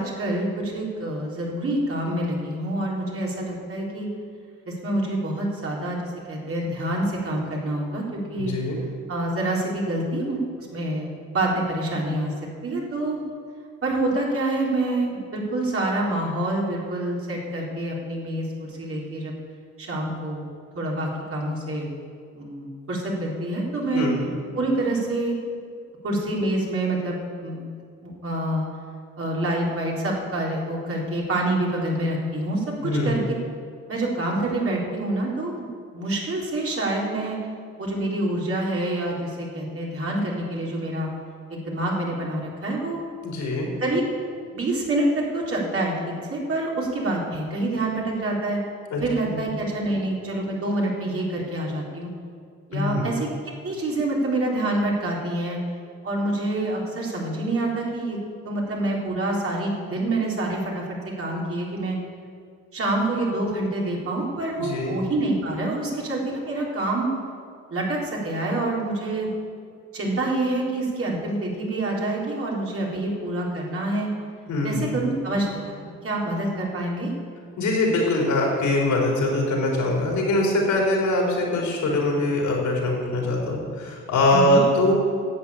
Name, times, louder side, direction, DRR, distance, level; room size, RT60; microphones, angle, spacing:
voice 1, 0.0-4.1 4.8-6.0 6.3-8.5 9.1-10.4 10.7-12.3 12.6-13.2 13.8-19.3 19.8-20.4 20.7-21.9 22.3-24.1 24.5-25.4 26.0-27.2 27.4-27.6 28.0-28.7 29.2-33.2 33.9-35.7 35.9-37.4 37.8-41.1 41.5-43.0 43.8-44.0 44.5-48.6 49.0-52.1 52.7-53.3 53.6-55.6 56.0-58.2 58.5-62.0 62.7-67.1 67.7-69.3 69.9-74.1 74.6-77.1 84.3-84.6, right 1 dB, 45° right, -3 dB, 3.8 m, -26 dB
voice 2, 8.4-8.8 23.9-24.3 32.8-33.2 43.2-43.7 48.9-49.4 52.7-53.1 64.6-65.0 74.5-74.9 77.6-84.9, left 1 dB, 75° left, -2 dB, 4.2 m, -23 dB
11.5 x 7.9 x 8.6 m, 2.2 s
cardioid pair, 90°, 30 cm